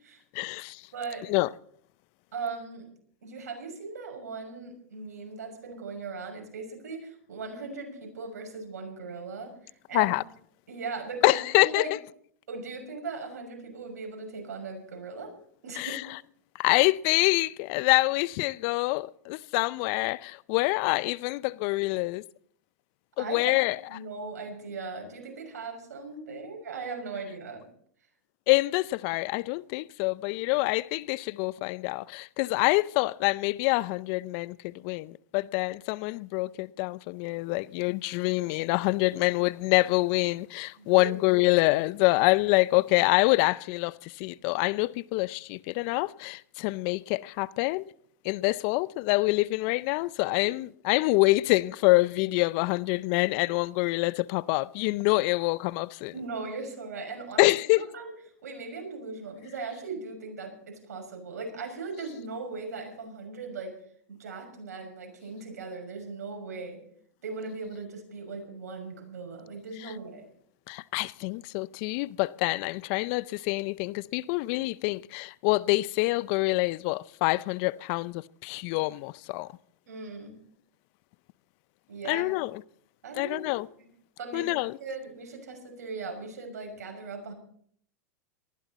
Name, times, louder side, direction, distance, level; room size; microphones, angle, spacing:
voice 1, 0.3-0.8 1.3-1.5 9.9-10.2 11.2-11.9 15.8-16.0 16.6-22.2 23.2-24.0 28.5-47.8 48.2-56.1 57.4-57.8 69.8-69.9 70.7-79.5 82.0-82.6 83.1-83.7 84.3-84.8, left 23 dB, 50° left, 0.5 m, -26 dB
voice 2, 0.9-1.2 2.3-2.8 3.2-10.1 10.7-11.9 12.5-15.3 15.6-16.0 23.2-23.6 23.9-27.6 40.8-41.1 56.1-58.1 58.4-63.7 64.1-66.8 67.2-70.2 79.9-80.3 81.9-82.3 83.0-83.5 84.2-87.3, right 4 dB, 80° right, 6.2 m, -38 dB
19.5 x 15.0 x 4.2 m
hypercardioid pair, 105°, 9 cm